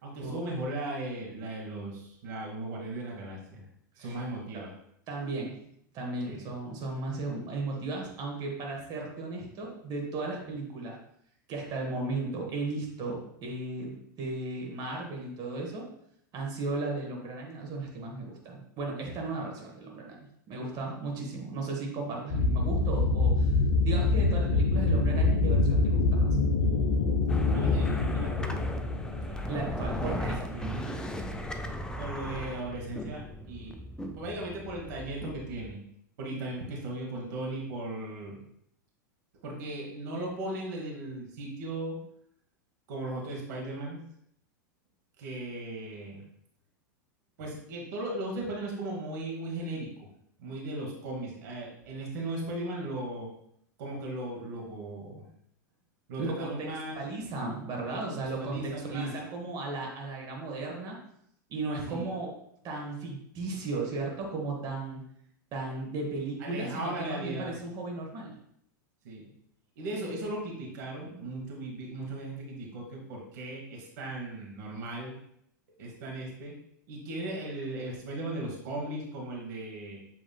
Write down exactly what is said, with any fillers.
Aunque estuvo mejor la de, la de los, la, los Guardianes de la Galaxia. Son más emotivas. También, también Sí. son, son más em- emotivas, aunque para serte honesto, de todas las películas que hasta el momento he visto eh, de Marvel y todo eso, han sido las del Hombre Araña, son las que más me gustan. Bueno, esta nueva versión del Hombre Araña me gusta muchísimo. No sé si compartes el mismo gusto o digamos que de todas las películas del Hombre Araña, ¿qué versión te gusta más? La de Tom Holland. Por de la adolescencia y básicamente por el talento que tiene. Por y también que está bien por Tony, por porque no lo ponen en el sitio como los otros Spider-Man, que pues que todos los otros Spider-Man es como muy, muy genérico, muy de los cómics. Eh, en este nuevo Spider-Man lo como que lo lo, lo Lo tocan más, contextualiza, ¿verdad? O sea, lo contextualiza más. contextualiza como a la, a la era moderna y no es Sí. como tan ficticio, ¿cierto? Como tan, tan de película, Alejado sino de que la más bien realidad. parece un joven normal. Sí. Y de eso, eso lo criticaron, mucho, vi- vi- mucha gente criticó que por qué es tan normal, es tan este, y quiere el, el Spider-Man de los cómics como el de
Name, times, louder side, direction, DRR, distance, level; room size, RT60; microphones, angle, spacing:
voice 1, 0.0-3.6 4.0-4.7 6.2-6.5 27.5-28.7 29.2-29.6 30.0-31.0 32.0-33.8 34.1-35.8 36.2-38.4 39.4-42.0 42.9-44.0 45.2-46.3 47.4-49.9 50.4-53.3 53.8-55.2 56.1-57.0 57.8-59.1 61.9-62.1 66.4-67.6 69.0-69.3 69.8-75.2 75.8-76.6 76.9-80.0, right 1 dB, 65° right, -1 dB, 1.2 m, -37 dB
voice 2, 5.1-5.6 5.9-11.0 11.5-15.9 16.3-23.5 23.8-26.4 29.5-30.4 56.2-56.7 56.9-61.0 61.5-62.3 62.6-65.0 65.5-68.3, right 3 dB, 40° right, 0 dB, 1.2 m, -35 dB
sound 1, 22.3-29.4, left 3 dB, 60° left, 0.5 m, -25 dB
sound 2, 27.3-35.7, equal, 5° left, 0.4 m, -36 dB
7.3 x 3.0 x 2.2 m, 0.72 s
hypercardioid pair, 95°, 11 cm